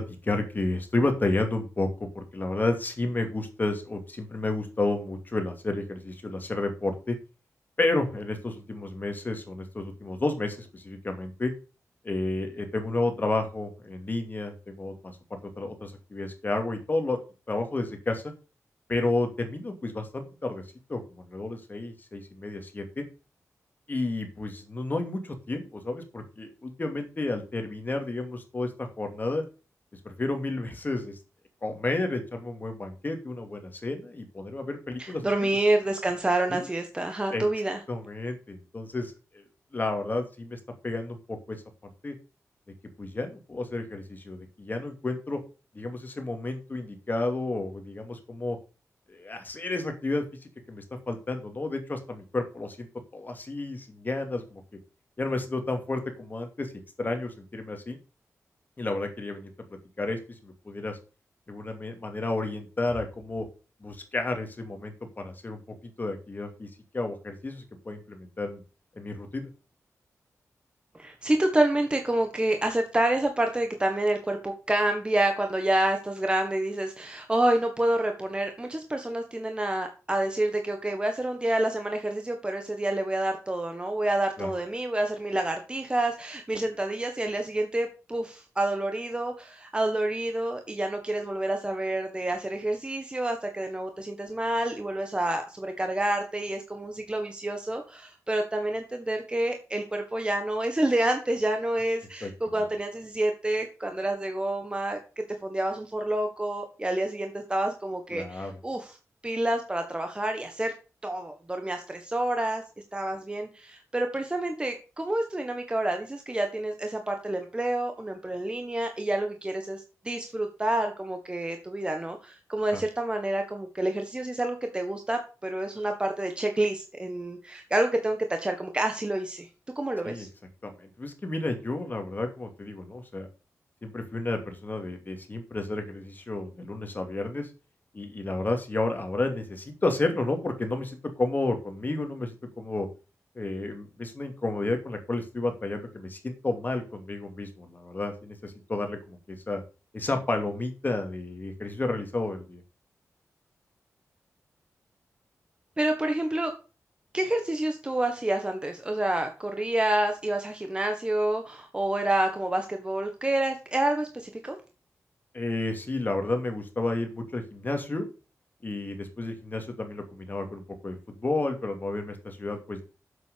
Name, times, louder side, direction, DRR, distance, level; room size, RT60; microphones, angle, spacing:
voice 1, 0.0-7.2 7.8-11.5 12.0-17.2 17.5-18.2 18.9-20.6 20.9-23.0 23.9-29.4 30.0-31.2 31.6-35.6 36.5-36.7 37.3-37.4 37.9-39.4 39.7-41.6 42.0-42.1 43.0-45.4 45.7-48.6 49.1-50.3 50.7-52.9 53.1-54.6 55.2-56.7 57.0-58.0 58.8-59.5 60.0-61.0 61.5-63.5 63.8-66.7 66.9-68.6 69.0-69.5 84.4-84.5 102.2-102.3 108.1-108.6 122.7-122.8 130.0-130.3 130.6-133.3 133.8-137.5 137.9-142.9 143.3-149.6 149.9-152.6 165.3-168.1 168.6-172.8, left 2 dB, 35° left, 5 dB, 2.5 m, -31 dB
voice 2, 35.0-37.8 71.0-105.0 105.4-109.0 109.2-110.7 111.0-112.6 112.9-129.5 129.7-130.3 155.8-156.5 157.1-164.6, right 1 dB, 20° right, 4 dB, 1.5 m, -28 dB
7.9 x 7.8 x 6.9 m, 0.34 s
wide cardioid pair, 105°, 6 cm